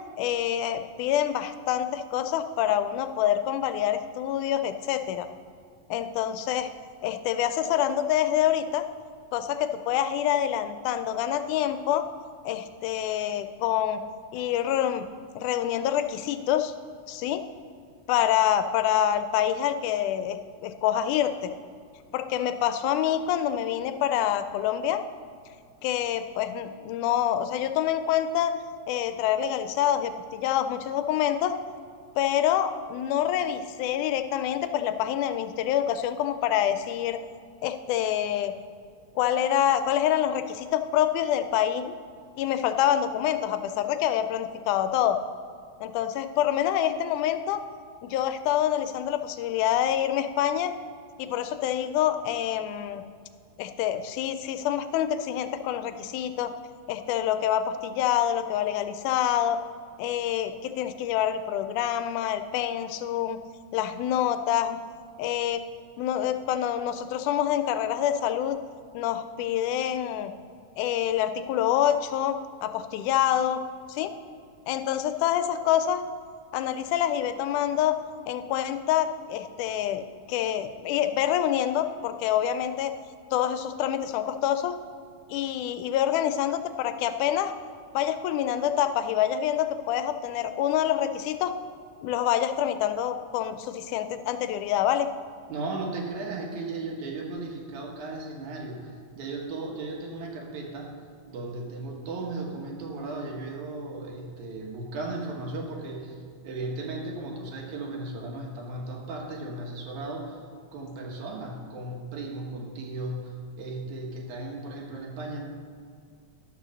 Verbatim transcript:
eh, piden bastantes cosas para uno poder convalidar estudios, etcétera. Entonces, este, ve asesorándote desde ahorita, cosa que tú puedas ir adelantando, gana tiempo este, con ir reuniendo requisitos, ¿sí? Para, para el país al que escojas irte. Porque me pasó a mí cuando me vine para Colombia, que pues no, o sea, yo tomé en cuenta eh, traer legalizados y apostillados muchos documentos, pero no revisé directamente pues la página del Ministerio de Educación como para decir este, cuál era, cuáles eran los requisitos propios del país, y me faltaban documentos a pesar de que había planificado todo. Entonces, por lo menos en este momento, yo he estado analizando la posibilidad de irme a España, y por eso te digo, eh, este, sí, sí son bastante exigentes con los requisitos, este, lo que va apostillado, lo que va legalizado, eh, que tienes que llevar el programa, el pensum, las notas. Eh, no, cuando nosotros somos en carreras de salud, nos piden eh, el artículo ocho, apostillado, ¿sí? Entonces todas esas cosas, analícelas y ve tomando en cuenta, este, que y ve reuniendo, porque obviamente todos esos trámites son costosos, y, y ve organizándote para que apenas vayas culminando etapas y vayas viendo que puedes obtener uno de los requisitos, los vayas tramitando con suficiente anterioridad, ¿vale? No, no te creas, es que ya yo, ya yo he planificado cada escenario, ya yo, todo, ya yo tengo una carpeta donde tengo todos mis documentos guardados, ya yo he ido este, buscando información, porque evidentemente, como tú sabes que los venezolanos estamos en todas partes, yo me he asesorado con personas, con primos, con tíos, este, que están, por ejemplo, en España,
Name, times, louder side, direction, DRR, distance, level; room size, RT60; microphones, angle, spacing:
voice 1, 0.2-5.3 5.9-6.7 7.0-8.9 9.3-12.1 12.5-14.0 14.3-15.1 15.4-16.7 17.1-17.4 18.1-21.5 22.1-25.0 25.8-28.5 28.9-31.5 32.2-37.2 37.6-38.5 39.2-42.0 42.4-45.2 45.8-47.6 48.0-50.7 51.2-53.0 53.6-56.5 56.9-59.6 60.0-63.4 63.7-64.8 65.2-65.6 66.0-68.6 68.9-70.3 70.8-73.6 73.9-74.1 74.7-76.0 76.5-78.0 78.3-82.9 83.3-84.8 85.3-87.5 87.9-91.5 92.0-95.1, left 10 dB, 85° left, 10 dB, 2.1 m, -26 dB
voice 2, 95.5-101.0 101.3-110.4 110.7-115.4, right 2 dB, 75° right, 1 dB, 2.7 m, -36 dB
11.0 x 6.8 x 6.3 m, 2.2 s
omnidirectional pair, 3.5 m